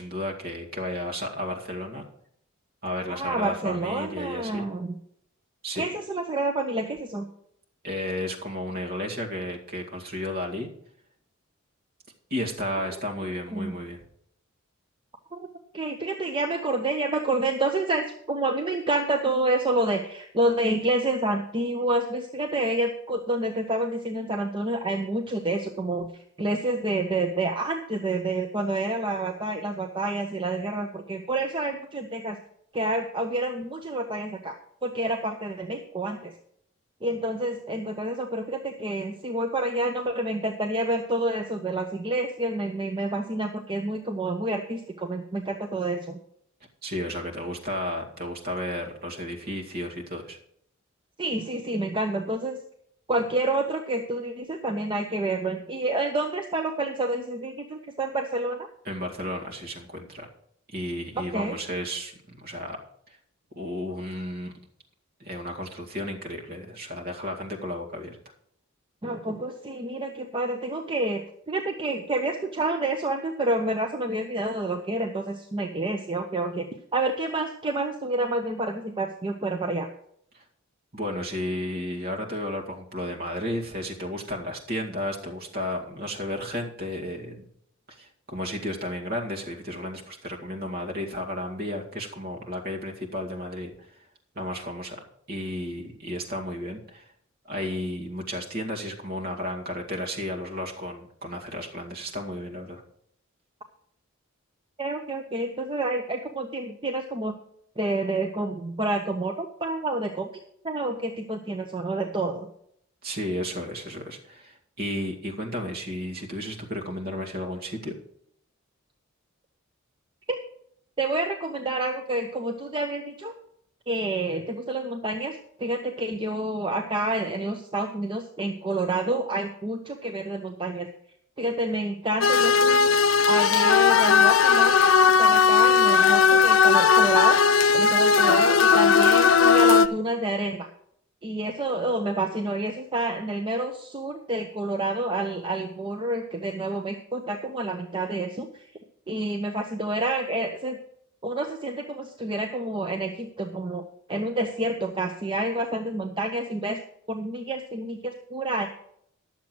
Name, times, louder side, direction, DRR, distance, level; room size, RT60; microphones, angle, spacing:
voice 1, 0.0-2.0 2.8-4.7 5.6-5.8 7.8-10.7 12.3-14.0 46.8-50.4 58.8-60.3 60.7-62.8 63.6-64.5 65.2-68.2 80.3-80.4 80.9-87.4 87.9-93.9 94.4-95.0 95.3-97.1 97.5-102.8 113.0-118.0, left 1 dB, 45° right, 0 dB, 2.1 m, -33 dB
voice 2, 3.1-5.0 5.8-7.3 13.5-13.8 15.3-15.5 15.7-32.4 32.7-34.5 34.8-36.3 37.0-46.2 51.2-52.6 53.1-58.7 61.3-61.6 69.0-76.7 76.9-79.9 104.8-107.3 107.8-110.3 110.6-112.5 120.3-120.4 121.0-123.3 123.9-130.9 131.4-132.9 133.2-134.9 135.2-137.4 137.7-140.7 141.2-148.7 149.1-150.8 151.2-156.8 157.1-158.7, right 2 dB, 25° right, 4 dB, 0.7 m, -28 dB
sound 1, 132.2-139.9, left 6 dB, 65° left, 0.5 m, -17 dB
11.0 x 7.4 x 6.0 m, 0.68 s
head